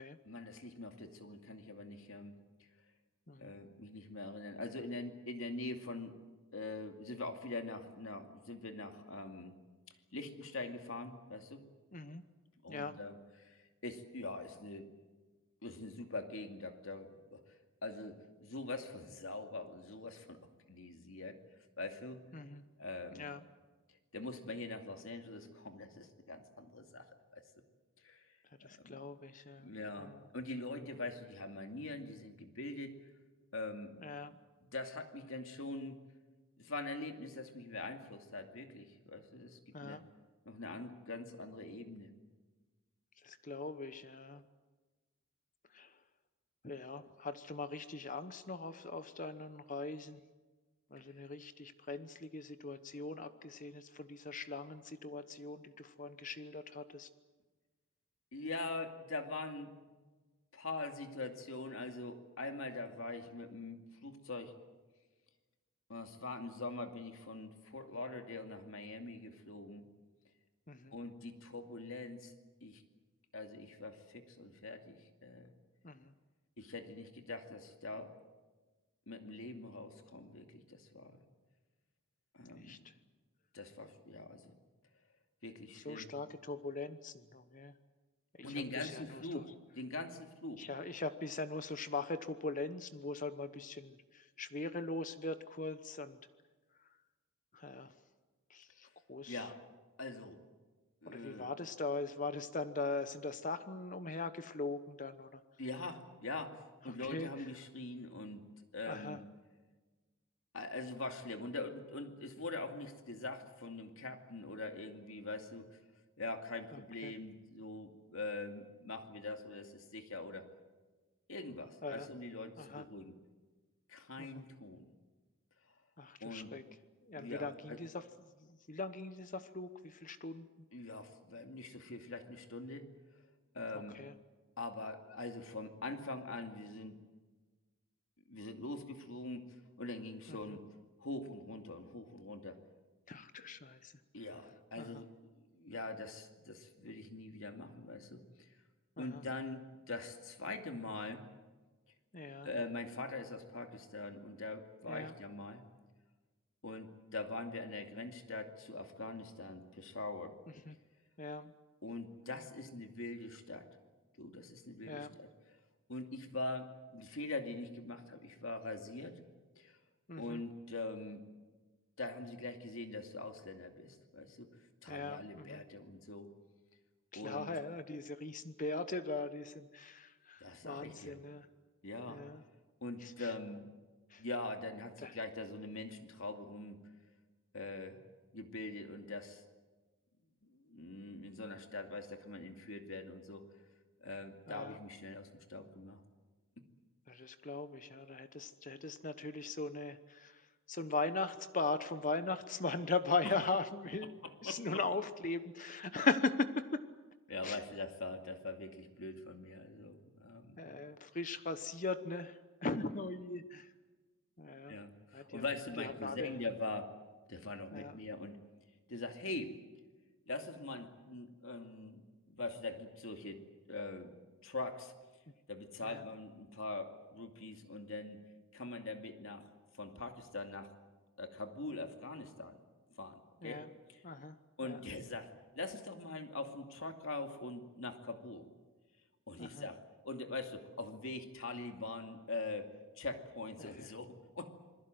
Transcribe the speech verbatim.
Okay. Mann, das liegt mir auf der Zunge, kann ich aber nicht, ähm, Mhm. äh, mich nicht mehr erinnern. Also, in der in der Nähe von äh, sind wir auch wieder nach nach sind wir nach, ähm, Liechtenstein gefahren, weißt du? Mhm. Und, Ja. äh, ist ja, ist 'ne ist 'ne super Gegend. Da da also, so was von sauber und so was von organisiert, weißt du? Mhm. Ähm, Ja. da muss man hier nach Los Angeles kommen, das ist 'ne ganz andere Sache, weißt du? Ja, das Ähm, glaube ich, ja. ja. Und die Leute, weißt du, die haben Manieren, die sind gebildet. Ähm, Ja. das hat mich dann schon es war 'n Erlebnis, das mich beeinflusst hat, wirklich, weißt du? Es gibt 'ne Ja. noch 'ne an ganz andere Ebene. Das glaube ich, ja. Ja. Hattest du mal richtig Angst noch auf auf deinen Reisen? Also, 'ne richtig brenzlige Situation, abgesehen jetzt von dieser Schlangensituation, die du vorhin geschildert hattest? Ja, da waren paar Situationen. Also, einmal, da war ich mit'm Flugzeug das war im Sommer, bin ich von Fort Lauderdale nach Miami geflogen Mhm. und die Turbulenz, ich also, ich war fix und fertig. Äh, Mhm. ich hätte nicht gedacht, dass ich da mit'm Leben rauskomme, wirklich. Das war ähm, Echt? das war f ja, also, wirklich So schlimm. starke Turbulenzen, okay. Und Ich habe den bisher ganzen nur so Flug den ganzen ich Flug. ha ich habe bisher nur so schwache Turbulenzen, wo's halt mal bisschen schwerelos wird kurz und ja, groß Ja, also, Oder wie war äh das da? Es war das dann da sind da Sachen umhergeflogen dann, oder? Ja, ja. Und Leute Okay. haben geschrien und, Aha. ähm a also, war schlimm. Und da und und es wurde auch nichts gesagt von 'nem Captain oder irgendwie, weißt du: „Ja, kein Okay. Problem, so, ähm, machen wir das oder es ist sicher“, oder irgendwas, weißt du, Aha. um die Leute zu Aha. beruhigen. Mhm. Kein Ton. Ach du Und Schreck. Ja, wie ja, lang ging al dieser F w wie lang ging dieser Flug? Wie viel Stunden? Ja, f äh, nicht so viel, vielleicht 'ne Stunde. Ähm, Okay. aber also, vom Anfang an, wir sind wir sind losgeflogen und dann ging's Mhm. schon hoch und runter und hoch und runter. Ach du Scheiße. Ja, also, Aha. ja, das das würde ich nie wieder machen, weißt du? Und Aha. dann das zweite Mal Ja. äh, mein Vater ist aus Pakistan und da war ich Ja. da mal. Und da waren wir an der Grenzstadt zu Afghanistan, Peshawar. Mhm. Ja. Und das ist 'ne wilde Stadt. Du, das ist 'ne wilde Ja. Stadt. Und ich war 'n Fehler, den ich gemacht habe, ich war rasiert Mhm. und, ähm, da haben sie gleich gesehen, dass du Ausländer bist, weißt du? Tragen ja Ja. alle Mhm. Bärte und so. Klar, Und ja, diese Riesenbärte da, die sind Das sage ich dir. Wahnsinn, ja. Ja. Ja. Und, ähm, ja, dann hat sich Da gleich da so 'ne Menschentraube rum äh, gebildet und das hm, in so 'ner Stadt, weißt du, da kann man entführt werden und so. Ähm, da habe ich Ja. mich schnell aus'm Staub gemacht. Ja, das glaube ich, ja. Da hättest du hättest natürlich so 'ne so 'n Weihnachtsbart vom Weihnachtsmann dabei haben müssen und aufkleben. Ja, weißt du, das war das war wirklich blöd von mir, also, ähm Äh, frisch rasiert, ne? Oh je. Ja. Ja. Ja, die Und haben weißt du, die mein haben alle Cousin, der war der war noch mit Ja. mir und der sagt: „Hey, lass uns mal 'n 'n ähm, weißt du, da gibt's solche, äh, Trucks, Hm. da bezahlt Ja. man 'n paar Rupees und dann kann man damit nach von Pakistan nach, äh, Kabul, Afghanistan fahren, okay?“ Ja. Aha. Ja. Und der sagt: „Lass uns doch mal auf 'n Truck rauf und nach Kabul.“ Und ich Aha. sage und weißt du, auf'm Weg Taliban, äh, Checkpoints und so. Und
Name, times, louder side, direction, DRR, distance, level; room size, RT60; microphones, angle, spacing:
voice 1, 0.2-2.3 3.4-6.2 6.5-9.5 10.1-11.6 12.6-14.9 15.6-17.5 17.8-20.4 20.7-21.4 21.8-22.2 22.8-23.3 24.1-27.4 28.0-28.2 28.8-29.0 29.6-32.9 33.5-33.9 34.7-36.0 36.6-40.0 40.5-42.1 51.1-51.2 58.3-59.7 60.5-64.5 65.9-69.8 70.9-72.3 72.6-72.8 73.3-75.5 76.6-78.1 79.1-81.2 82.3-82.8 83.5-84.5 85.4-86.1 88.4-90.7 99.3-99.6 100.0-100.4 101.0-101.5 105.6-108.4 108.7-109.2 110.5-115.8 116.2-120.5 121.3-123.1 123.9-124.8 126.2-126.5 127.2-127.8 130.7-132.9 133.5-134.0 134.6-137.0 138.3-139.5 139.8-140.6 141.0-142.6 144.1-148.2 149.0-151.3 152.4-155.6 156.6-160.4 161.8-163.7 164.2-165.3 165.9-169.2 169.6-169.8 170.2-171.2 172.0-174.5 174.8-176.3 177.2-177.5 180.4-181.2 181.8-182.2 182.8-183.7 184.2-186.8 187.5-188.0 188.3-189.4 190.4-193.5 194.0-196.0 204.2-204.8 207.3-210.6 214.7-217.0 217.3-218.4 218.9-219.6 220.3-224.1 224.4-224.9 225.5-228.2 228.5-229.5 229.8-230.7 231.2-232.6 232.9-233.6 233.9-234.0 234.6-238.5 239.3-244.5, left 2 dB, 80° left, 6 dB, 2.5 m, -43 dB
voice 2, 11.9-12.2 12.7-13.0 22.3-22.6 23.1-23.4 28.6-29.7 30.0-30.2 34.0-34.4 39.7-40.1 43.2-44.4 45.7-46.0 46.6-50.2 50.9-57.1 70.7-70.9 75.8-76.1 82.6-82.8 85.7-87.7 88.4-89.4 90.6-96.2 97.5-97.9 98.5-99.5 101.1-105.4 106.9-107.5 108.9-109.2 117.0-117.1 121.8-122.1 122.6-122.8 124.2-124.4 126.0-126.6 127.0-130.5 133.7-134.1 140.3-140.6 143.1-143.9 144.8-145.0 149.0-149.2 152.1-152.5 154.9-155.1 160.6-160.7 161.2-161.5 164.9-165.2 170.1-170.4 174.9-175.6 177.1-181.5 182.1-182.4 183.0-183.3 184.1-184.2 185.0-185.1 194.5-194.8 197.1-204.2 204.4-206.8 207.4-207.6 210.6-213.7 214.4-214.8 215.1-215.5 215.8-216.3 217.7-218.0 225.8-226.0 233.4-233.7 234.0-234.4 234.6-234.8 239.4-239.7 243.6-243.9, left 3 dB, 40° left, 12 dB, 1.0 m, -40 dB
27.5 x 21.5 x 7.8 m, 1.3 s
head